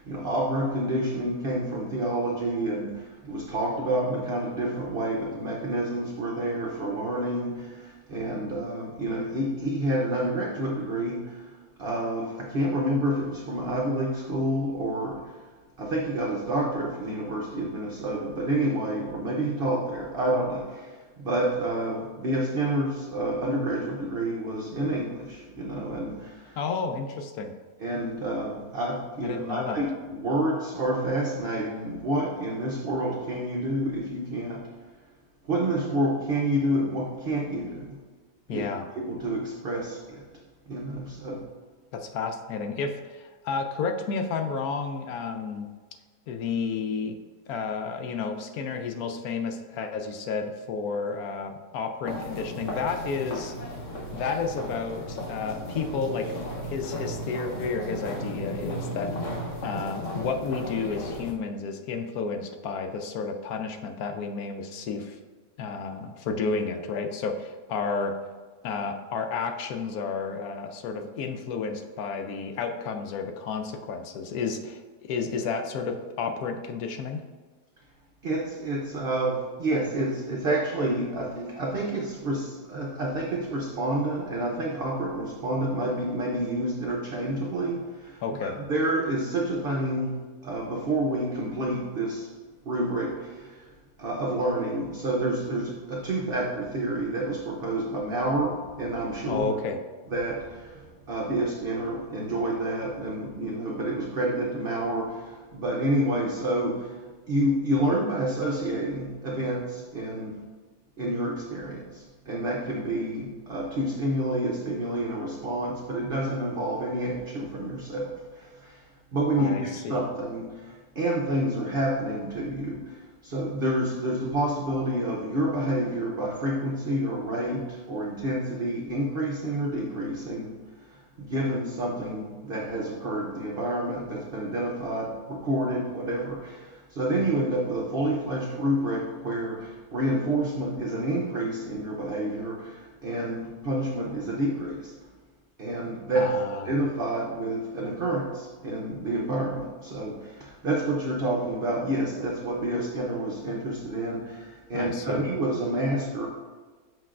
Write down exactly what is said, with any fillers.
You know, operant conditioning came from theology and was talked about in a kind of different way, but the mechanisms were there for learning. And, uh, you know, he, he had an undergraduate degree of, I can't remember if it was from an Ivy League school or I think he got his doctorate from the University of Minnesota. But anyway, or maybe he taught there, I don't know. But uh, B F Skinner's uh, undergraduate degree was in English, you know, and oh, interesting. And uh, I, you I know, I think that. Words are fascinating. What in this world can you do if you can't? What in this world can you do and what can't you do? Yeah. If you're able to express it, you know, so. That's fascinating. If, uh, correct me if I'm wrong, um, the, uh, you know, Skinner, he's most famous, as you said, for uh, operant conditioning. That is, that is about uh, people, like his, his theory or his idea is that um, what we do as humans is influenced by the sort of punishment that we may receive uh, for doing it, right? So our Uh, our actions are uh, sort of influenced by the outcomes or the consequences. Is is is that sort of operant conditioning? It's it's uh, yes. It's it's actually I think I think it's res- I think it's respondent, and I think operant and respondent might be maybe used interchangeably. Okay. But there is such a thing uh, before we complete this rubric. Uh, of learning. So there's there's a two-factor theory that was proposed by Maurer, and I'm sure oh, okay. that uh, B F Skinner enjoyed that, and you know, but it was credited to Maurer. But anyway, so you you learn by associating events in in your experience, and that can be uh, two stimuli, a stimuli and a response, but it doesn't involve any action from yourself. But when you do something and things are happening to you. So there's there's the possibility of your behavior by frequency or rate or intensity increasing or decreasing given something that has occurred in the environment that's been identified, recorded, whatever. So then you end up with a fully fleshed rubric where reinforcement is an increase in your behavior and punishment is a decrease. And that's identified with an occurrence in the environment. So that's what you're talking about. Yes, that's what B F Skinner was interested in. And so he was a master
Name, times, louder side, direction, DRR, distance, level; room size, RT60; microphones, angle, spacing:
voice 1, 0.0-15.4 15.8-26.6 27.8-34.7 35.5-38.0 38.5-38.7 39.0-40.2 40.7-41.4 78.2-92.3 92.6-93.7 94.0-99.5 100.1-107.0 107.3-110.4 111.0-130.6 130.8-144.9 145.6-146.3 146.6-156.3, right 1 dB, 50° right, -2 dB, 0.7 m, -29 dB
voice 2, 26.6-27.5 29.2-29.8 38.5-38.8 41.9-45.7 46.3-47.2 47.5-53.5 54.1-56.4 56.6-59.3 59.6-65.2 65.6-68.1 68.6-77.2 88.2-88.6 99.3-99.8 119.4-120.0 146.1-146.7 154.7-155.2, left 5 dB, 70° left, 5 dB, 1.0 m, -31 dB
sound 1, 52.0-61.3, equal, 55° left, 1.2 m, -35 dB
7.7 x 5.3 x 2.4 m, 1.4 s
omnidirectional pair, 1.8 m